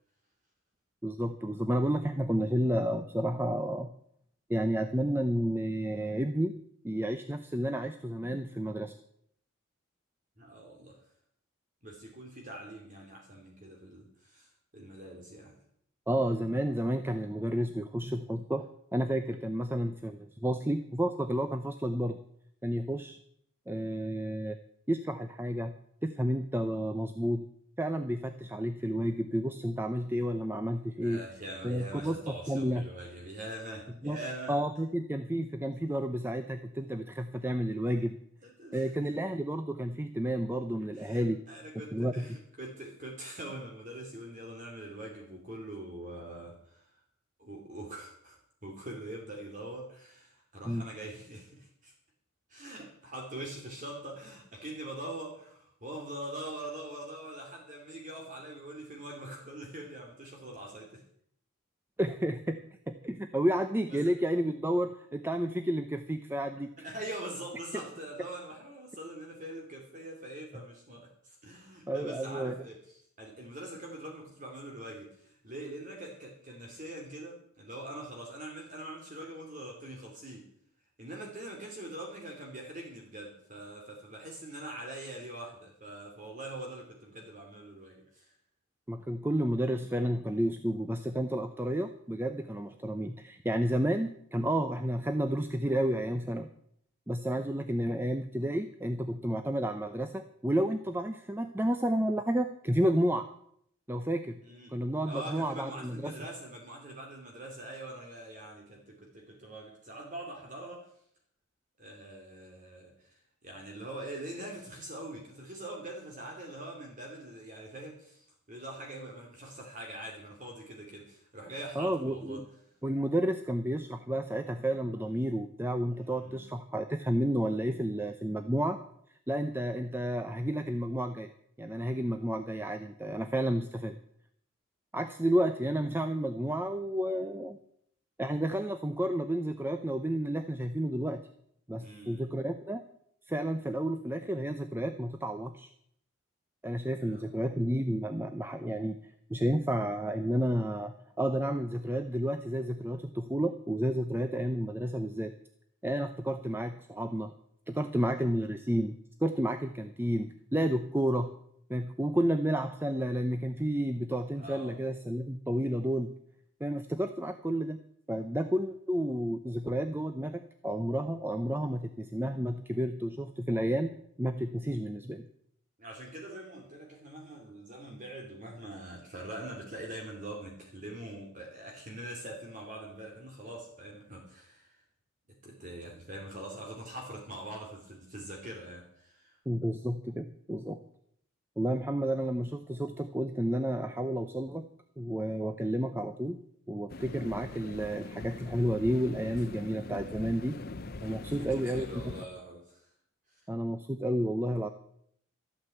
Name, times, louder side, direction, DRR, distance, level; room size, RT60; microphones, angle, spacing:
voice 1, 1.0-3.9 4.5-6.5 6.8-9.0 16.1-18.6 18.9-22.2 22.6-23.2 23.7-24.6 24.9-25.7 26.0-27.4 27.8-31.2 31.6-32.9 34.0-34.2 34.5-38.2 38.7-41.4 41.9-42.2 50.6-50.8 62.0-62.6 62.9-66.7 71.9-72.5 88.9-96.5 97.1-103.3 103.9-104.4 104.7-106.1 121.8-122.5 122.8-128.8 129.3-131.3 131.6-133.9 134.9-137.6 138.2-141.2 141.7-142.8 143.3-145.7 146.6-149.0 149.3-155.3 155.8-157.3 157.7-161.3 161.7-166.1 166.6-167.8 168.1-173.9 174.2-175.2 189.5-190.8 191.6-194.6 195.0-196.4 196.7-200.6 201.0-201.9 203.5-204.7, equal, 10° right, 8 dB, 0.6 m, -31 dB
voice 2, 10.4-11.0 11.8-15.6 31.0-34.6 37.9-38.0 38.4-39.1 41.0-46.9 47.4-51.9 52.5-61.0 63.9-64.0 66.8-80.5 81.0-88.3 104.4-104.8 105.0-110.9 111.8-113.1 113.4-122.4 126.1-126.4 141.8-142.3 147.0-147.3 164.3-164.8 174.6-174.8 175.8-184.8 185.4-189.4 201.4-202.9, right 1 dB, 40° right, 1 dB, 2.8 m, -43 dB
sound 1, 196.9-202.3, left 2 dB, 45° left, 0.7 m, -42 dB
13.5 x 8.9 x 7.9 m, 0.67 s
head